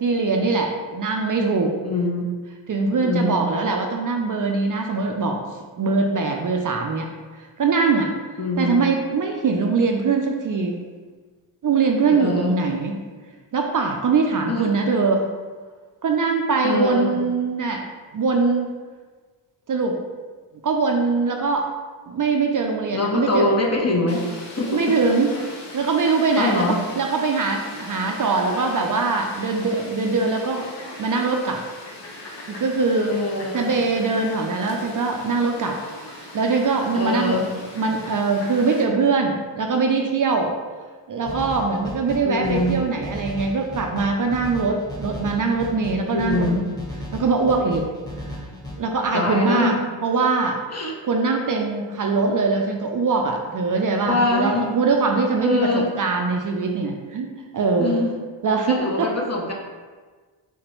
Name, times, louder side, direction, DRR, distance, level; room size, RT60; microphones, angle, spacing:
voice 1, 0.0-1.7 2.7-5.4 5.8-7.1 7.3-8.1 8.6-10.8 11.6-13.0 13.5-15.3 16.0-17.8 18.1-18.7 19.7-20.0 20.6-21.7 22.1-23.5 24.7-25.3 25.7-30.7 31.0-31.6 32.5-33.1 33.5-35.8 36.1-37.4 37.8-40.5 41.1-46.6 47.1-47.8 48.2-48.5 48.8-50.6 51.0-58.0 58.4-59.1, right 4 dB, 45° right, 2 dB, 0.5 m, -22 dB
voice 2, 1.8-2.3 3.0-3.4 8.4-8.8 12.1-12.6 14.5-14.6 16.6-17.3 22.9-24.3 24.6-25.0 26.4-26.8 33.1-33.7 36.9-37.6 42.2-42.8 46.1-46.7 49.1-49.9 50.7-50.9 54.0-54.7 55.4-56.0 57.8-58.1 58.7-59.5, left 2 dB, 30° left, 0 dB, 0.7 m, -23 dB
Fowl, 24.1-38.8, left 2 dB, 60° left, 0.9 m, -39 dB
sound 1, 41.3-48.7, equal, 10° left, 1.1 m, -35 dB
4.9 x 2.2 x 3.0 m, 1.4 s
cardioid pair, 60°, 48 cm